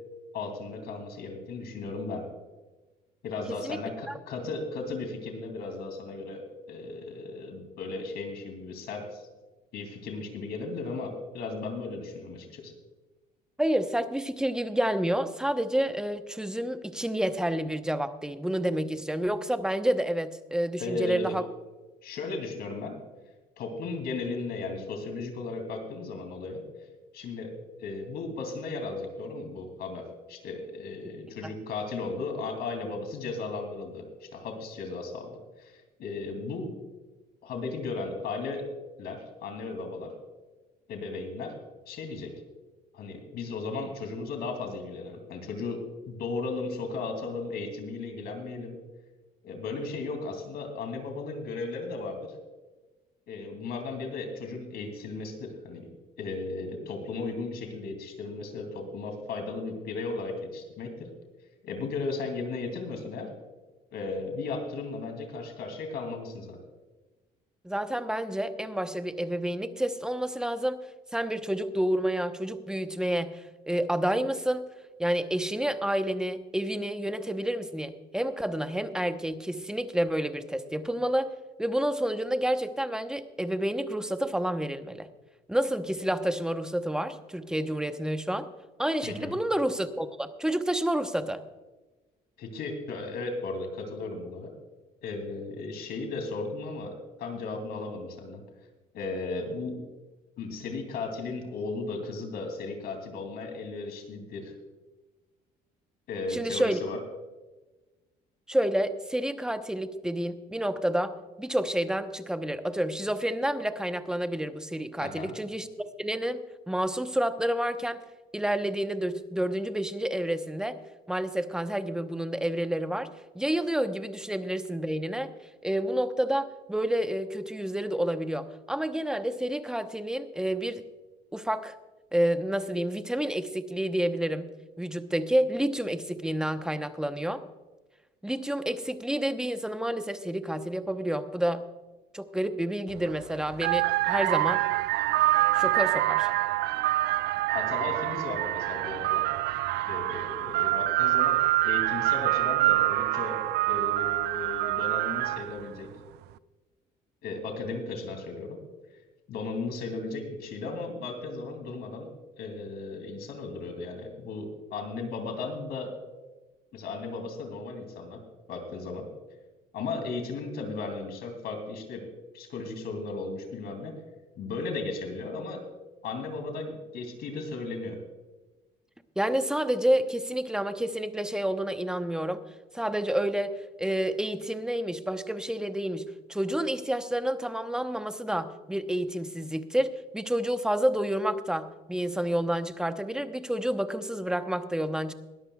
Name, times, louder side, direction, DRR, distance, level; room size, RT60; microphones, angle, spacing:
voice 1, 0.3-2.2 3.2-9.2 9.7-12.7 20.8-21.4 22.0-22.9 23.6-26.6 27.1-36.7 37.4-38.7 39.0-40.1 40.9-41.5 41.9-42.3 42.9-48.8 49.4-52.3 53.3-55.9 56.2-61.1 61.6-63.3 63.9-66.6 89.0-89.4 92.4-94.5 95.0-98.4 98.9-99.8 100.4-104.5 106.1-107.0 115.0-115.3 147.5-149.3 149.9-155.9 157.2-158.6 159.3-162.1 162.4-166.0 166.7-168.2 168.5-169.1 169.7-172.0 172.3-174.0 174.4-175.6 176.0-178.0, left 3 dB, 70° left, 5 dB, 2.9 m, -36 dB
voice 2, 13.6-21.4 31.4-31.5 67.6-70.8 71.1-74.6 75.0-81.3 81.6-85.1 85.5-88.5 88.8-91.4 106.3-106.8 108.5-116.4 116.7-118.0 118.3-120.8 121.1-123.1 123.3-125.3 125.6-130.8 131.3-131.8 132.1-134.5 134.8-137.4 138.2-141.6 142.1-144.6 145.5-146.3 179.2-182.4 182.7-195.1, right 1 dB, 5° right, 8 dB, 1.0 m, -29 dB
sound 1, 142.9-143.1 143.5-155.6, right 16 dB, 75° right, 0.4 m, -26 dB
21.0 x 13.0 x 2.4 m, 1.2 s
cardioid pair, 110°, 17 cm